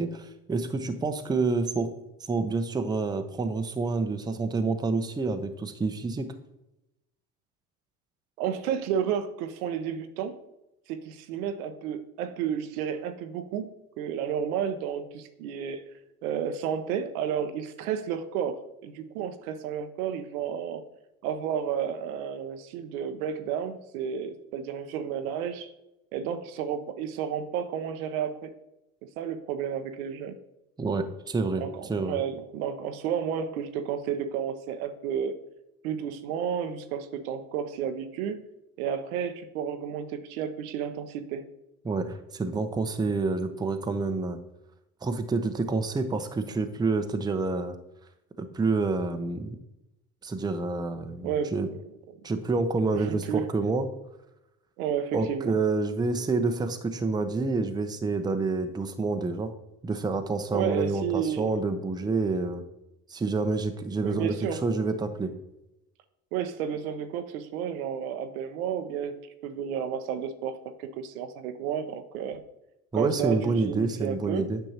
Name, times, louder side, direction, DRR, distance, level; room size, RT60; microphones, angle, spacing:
voice 1, 0.0-1.9 2.2-6.3 30.8-31.6 31.9-32.2 41.8-44.4 45.0-47.8 48.4-49.6 50.2-51.7 52.2-53.9 55.1-59.5 59.8-62.6 63.1-65.3 72.9-74.6, right 3 dB, 10° right, 7 dB, 0.6 m, -28 dB
voice 2, 8.4-10.4 10.9-13.7 14.0-15.8 16.2-20.8 21.2-25.7 26.1-28.5 29.2-30.4 31.6-35.3 35.8-38.4 38.8-41.5 51.2-51.5 52.9-53.5 54.8-55.6 60.5-61.5 64.0-64.6 66.3-72.4 72.9-74.5, right 8 dB, 75° right, 9 dB, 0.7 m, -31 dB
9.2 x 5.5 x 2.8 m, 0.90 s
hypercardioid pair, 65°, 44 cm